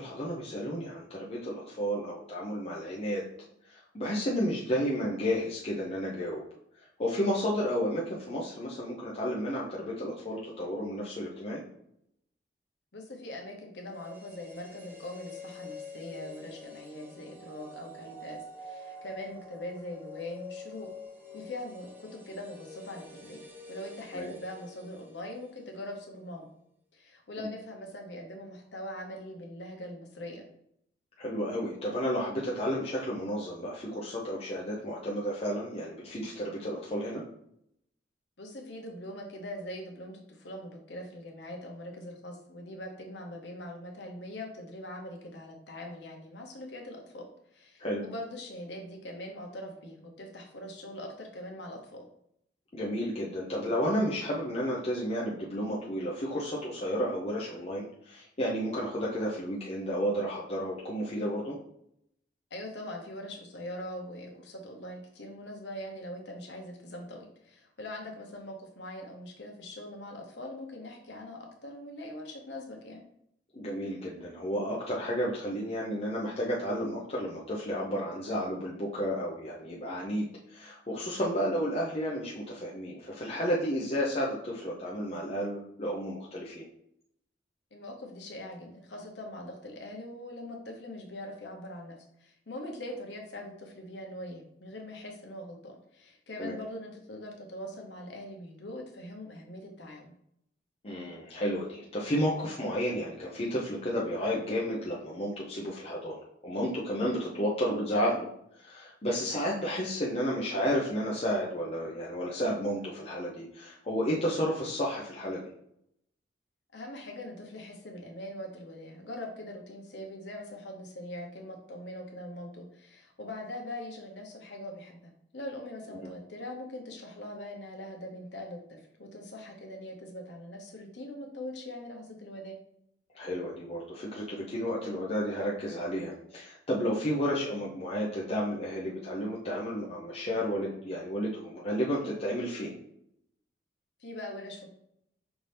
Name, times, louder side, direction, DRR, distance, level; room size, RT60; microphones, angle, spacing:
voice 1, 0.0-3.2 3.7-6.4 7.0-11.6 24.1-24.3 27.4-27.5 31.2-37.2 47.8-48.0 52.7-61.6 73.5-86.6 96.4-96.6 100.8-108.3 108.6-115.5 125.9-126.1 133.1-142.8, equal, 35° left, -5 dB, 0.7 m, -32 dB
voice 2, 12.9-20.9 21.3-23.4 23.7-26.5 26.9-30.4 38.4-52.0 62.5-73.1 87.7-100.1 116.7-132.6 144.0-144.7, left 1 dB, 75° left, 1 dB, 1.0 m, -42 dB
sound 1, 13.8-25.9 26.2-26.3, left 3 dB, 10° right, 0.6 m, -47 dB
5.8 x 2.8 x 3.3 m, 0.74 s
head